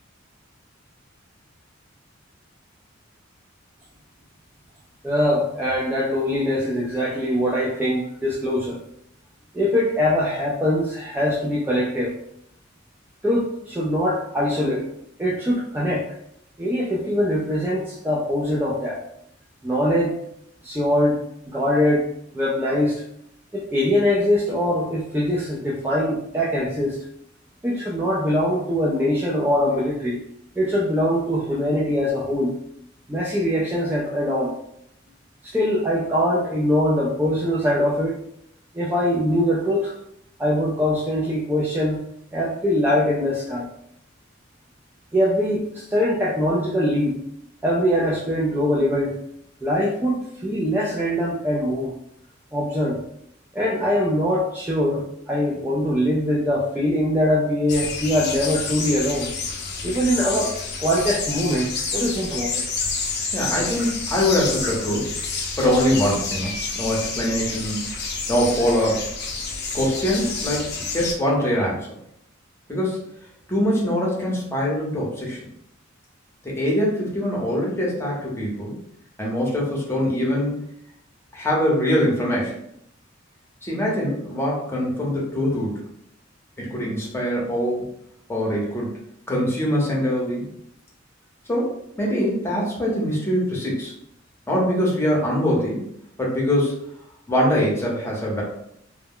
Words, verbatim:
Yeah, and that loneliness is exactly what I think disclosure, if it ever happens, has to be collective. Truth should not isolate, it should connect. Area fifty-one represents the opposite of that. Knowledge, sealed, guarded, weaponized. If alien exist or if physics define tech exists, it should not belong to a nation or a military. It should belong to humanity as a whole. Messy reactions and, and all. Still, I can't ignore the personal side of it. If I knew the truth, I would constantly question every light in the sky, every sudden technological leap, every unexplained global event. Life would feel less random and more observed. And I am not sure I want to live with the feeling that we, we are never truly alone. Even in our quietest moments, what do you think about it? Yeah, I think I would accept the truth, but only once, you know. No explanation, no follow-up question, like just one clear answer. Because too much knowledge can spiral into obsession. The Area fifty-one already does that to people, and most of us don't even have a real information. So imagine what confirm the truth would do. It could inspire awe, or it could consume us entirely. So maybe that's why the mystery persists. Not because we are unworthy, but because wonder itself has a depth.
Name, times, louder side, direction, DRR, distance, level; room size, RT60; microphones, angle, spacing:
voice 1, 5.0-8.8 9.5-12.1 13.2-14.9 15.2-16.1 16.6-19.0 19.6-20.1 20.6-22.1 22.3-23.0 23.5-27.0 27.6-30.2 30.6-32.5 33.1-34.5 35.4-38.2 38.7-40.0 40.4-42.0 42.3-43.7 45.1-47.2 47.6-49.2 49.6-51.9 52.5-53.0 53.5-59.3 59.8-62.7, left 1 dB, 10° right, -6 dB, 0.3 m, -22 dB
sound 1, 57.7-71.1, left 4 dB, 55° left, 0.5 m, -29 dB
voice 2, 63.3-65.1 65.6-69.1 69.7-71.9 72.7-73.0 73.5-75.4 76.4-78.8 79.2-80.6 81.3-82.6 83.6-85.8 86.6-87.9 88.3-88.9 89.3-90.5 91.5-93.9 94.5-95.8 96.2-96.8 97.3-98.4, equal, 10° left, -4 dB, 0.7 m, -23 dB
2.2 x 2.0 x 3.6 m, 0.73 s
head